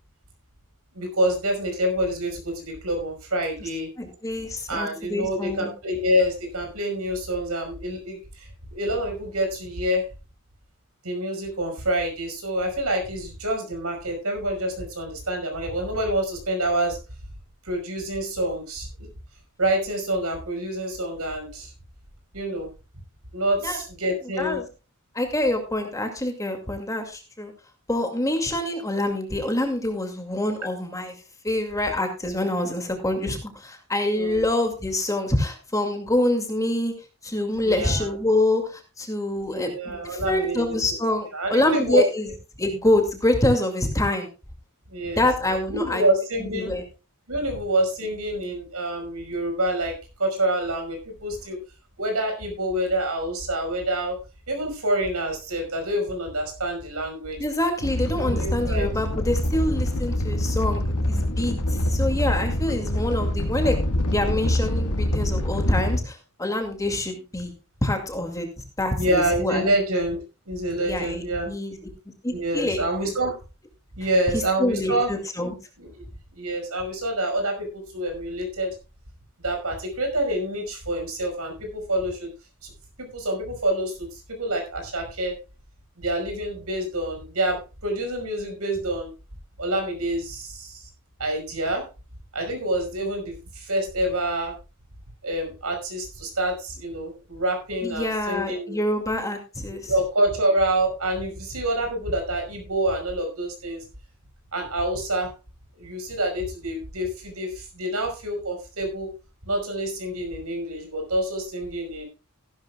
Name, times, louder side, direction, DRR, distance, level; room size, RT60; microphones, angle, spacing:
voice 1, 0.9-3.9 4.7-10.1 11.0-17.0 17.6-19.1 19.6-21.7 22.3-22.7 23.3-24.6 34.2-34.4 37.6-38.1 39.5-40.8 41.3-42.3 44.9-45.3 45.7-46.8 47.3-51.6 52.0-54.2 54.5-57.4 58.1-58.9 62.7-62.8 69.0-70.2 70.5-71.5 72.3-73.4 74.0-75.1 75.8-75.9 76.3-78.7 79.4-82.3 82.6-82.7 83.0-85.4 86.0-89.1 89.6-90.9 91.2-91.8 92.3-94.5 95.2-98.8 99.8-103.9 104.5-105.3 105.8-109.1 109.5-112.1, right 1 dB, 80° right, 4 dB, 5.4 m, -27 dB
voice 2, 4.0-5.7 23.6-23.8 24.4-24.7 25.1-27.5 27.9-31.1 31.4-36.9 37.2-39.7 40.0-42.3 42.6-44.3 45.2-46.0 46.4-46.8 57.4-63.8 64.1-67.5 67.8-68.5 68.8-69.7 70.9-71.8 72.2-72.8 74.3-75.5 97.8-99.9, left 1 dB, 15° left, 4 dB, 2.3 m, -26 dB
Animal, 57.8-66.0, left 1 dB, 90° left, 1.7 m, -25 dB
15.5 x 12.5 x 2.3 m, 0.30 s
head